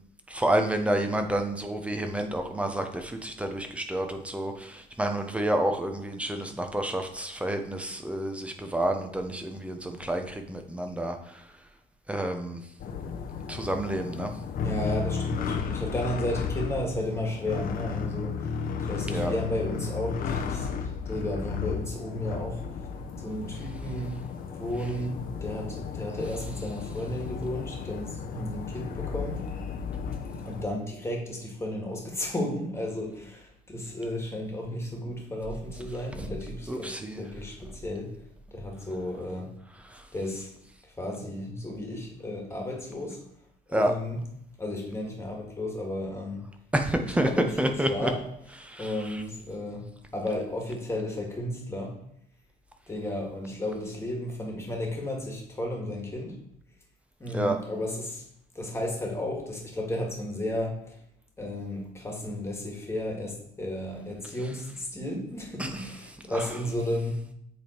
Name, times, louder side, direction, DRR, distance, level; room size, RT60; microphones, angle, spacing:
voice 1, 0.3-11.2 12.1-12.6 13.5-14.3 19.1-19.3 36.7-37.2 43.7-43.9 46.7-48.1 48.6-48.9 57.3-57.6 65.6-65.8 66.3-66.5, right 1 dB, 5° right, 5 dB, 0.8 m, -29 dB
sound 1, 12.8-30.6, left 6 dB, 55° left, 0.9 m, -34 dB
voice 2, 14.6-18.5 18.8-22.6 23.2-24.2 24.6-29.4 30.5-38.1 38.5-39.5 40.1-40.5 41.0-43.2 43.7-44.2 44.6-46.4 46.9-48.2 48.8-49.8 50.1-52.0 52.9-56.4 57.2-58.2 58.6-60.8 61.4-67.2, left 1 dB, 15° left, 0 dB, 1.9 m, -33 dB
7.7 x 3.6 x 4.5 m, 0.73 s
cardioid pair, 110°, 17 cm